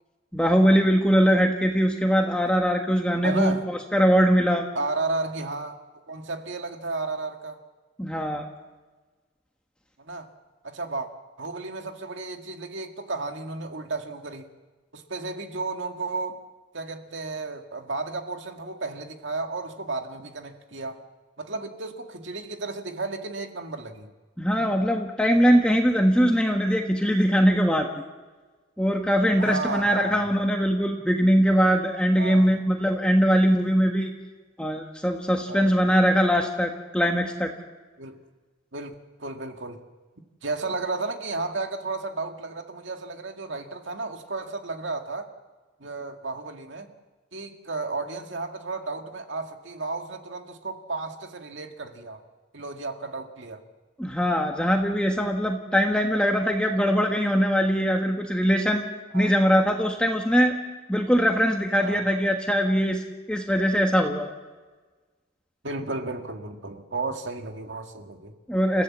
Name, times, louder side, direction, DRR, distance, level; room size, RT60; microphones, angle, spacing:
voice 1, 0.3-4.6 8.0-8.5 24.4-27.9 28.8-34.1 34.6-37.5 54.0-58.8 59.1-60.6 60.9-63.0 63.3-64.3 68.5-68.8, equal, 5° left, 2 dB, 1.4 m, -21 dB
voice 2, 3.2-3.6 4.7-5.8 6.1-7.6 10.0-10.3 10.6-11.1 11.4-14.5 14.9-16.4 16.7-21.0 21.4-24.1 29.4-30.3 32.2-32.5 35.5-35.7 38.0-38.2 38.7-38.9 39.2-39.8 40.4-45.3 45.8-46.9 47.3-52.2 52.5-53.6 59.1-59.3 61.8-62.0 65.6-68.3, right 3 dB, 75° right, 5 dB, 2.0 m, -33 dB
30.0 x 15.0 x 7.4 m, 1.3 s
head